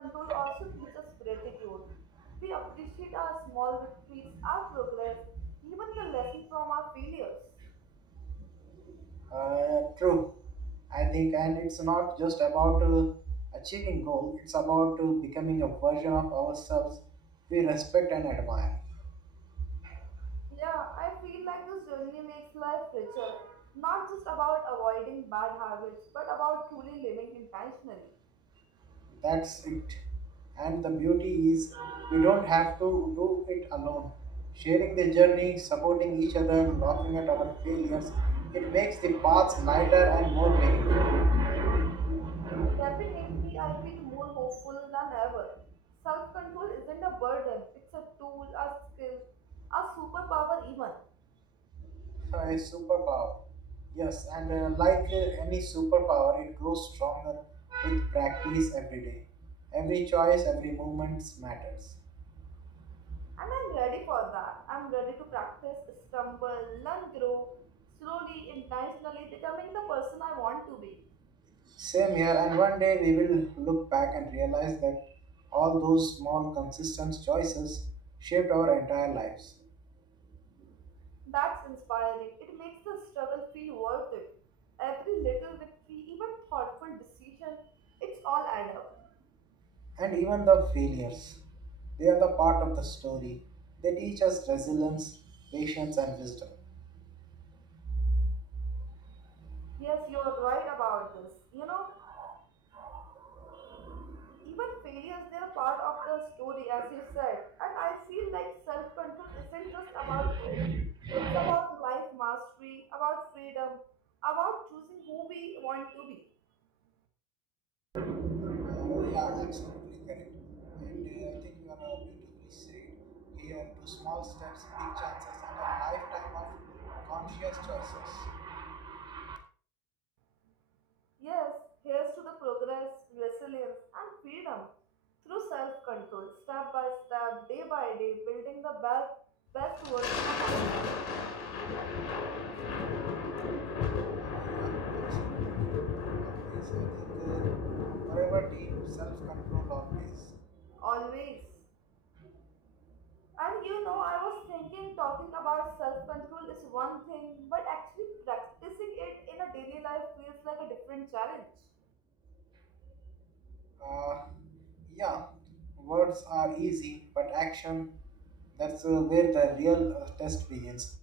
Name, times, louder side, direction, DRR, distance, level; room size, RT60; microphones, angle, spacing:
voice 1, 0.0-1.9 2.4-5.3 5.6-7.4 20.5-28.1 42.8-45.5 46.0-49.2 49.7-51.0 63.4-65.8 66.1-67.6 68.0-71.0 81.3-84.3 84.8-87.6 88.0-89.1 99.8-102.0 104.4-110.6 111.2-113.8 114.2-116.2 131.2-134.7 135.3-139.2 139.5-140.9 150.8-151.4 153.3-161.5, right 10 dB, 75° right, 3 dB, 1.8 m, -35 dB
voice 2, 9.3-10.2 10.9-13.1 13.6-16.9 17.5-18.7 19.8-20.0 29.2-29.8 30.6-34.1 34.6-43.8 52.3-53.3 53.9-57.3 57.7-59.2 59.7-61.8 71.8-74.9 75.5-77.8 78.2-79.5 90.0-91.3 92.0-93.4 93.8-95.1 95.5-96.3 102.2-102.3 102.7-103.0 103.4-104.1 109.9-111.5 117.9-122.1 122.5-122.8 123.4-129.4 142.9-143.9 144.3-145.0 146.2-148.7 149.0-149.8 163.8-164.2 164.9-165.2 165.8-167.8 168.6-170.9, right 5 dB, 40° right, 5 dB, 4.2 m, -29 dB
Thunder, 139.6-150.4, left 5 dB, 60° left, 6.2 m, -35 dB
16.0 x 7.4 x 4.5 m, 0.41 s
hypercardioid pair, 85°, 12 cm